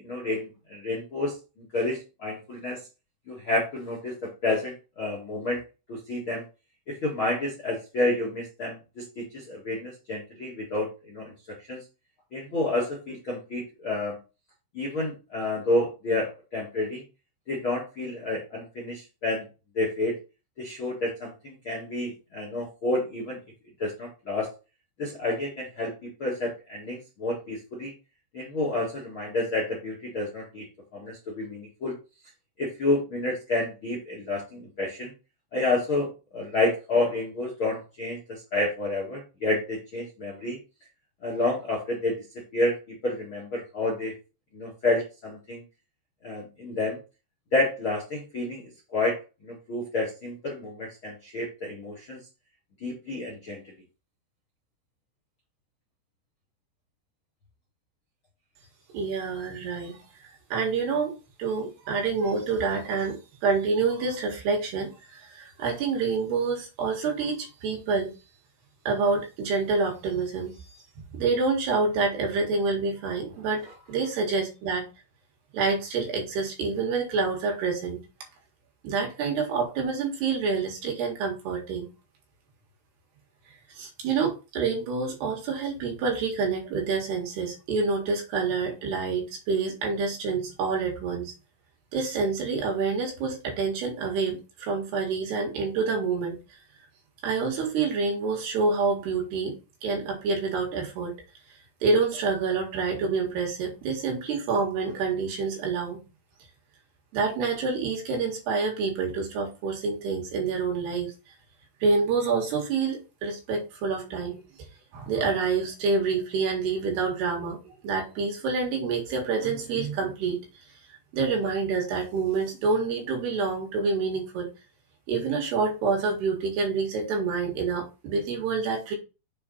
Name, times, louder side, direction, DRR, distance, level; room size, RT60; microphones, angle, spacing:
voice 1, 0.0-2.8 3.3-5.6 5.9-6.4 6.9-11.8 12.3-14.2 14.7-17.0 17.5-19.5 19.7-20.1 20.6-23.4 23.8-24.5 25.0-27.9 28.3-30.7 30.9-31.9 32.6-35.1 35.5-40.6 41.2-44.2 44.5-45.6 46.2-47.0 47.5-52.2 52.8-53.6, left 2 dB, 50° left, -3 dB, 1.6 m, -29 dB
voice 2, 58.9-60.0 60.5-61.1 61.4-68.1 68.9-70.8 71.1-74.9 75.5-78.0 78.8-81.9 83.7-91.3 91.9-96.4 97.2-99.6 99.8-101.1 101.8-106.0 107.1-111.1 111.8-114.4 114.9-117.6 117.8-120.4 121.1-124.5 125.1-129.0, right 4 dB, 65° right, 0 dB, 3.7 m, -27 dB
7.3 x 4.5 x 3.9 m, 0.30 s
omnidirectional pair, 5.4 m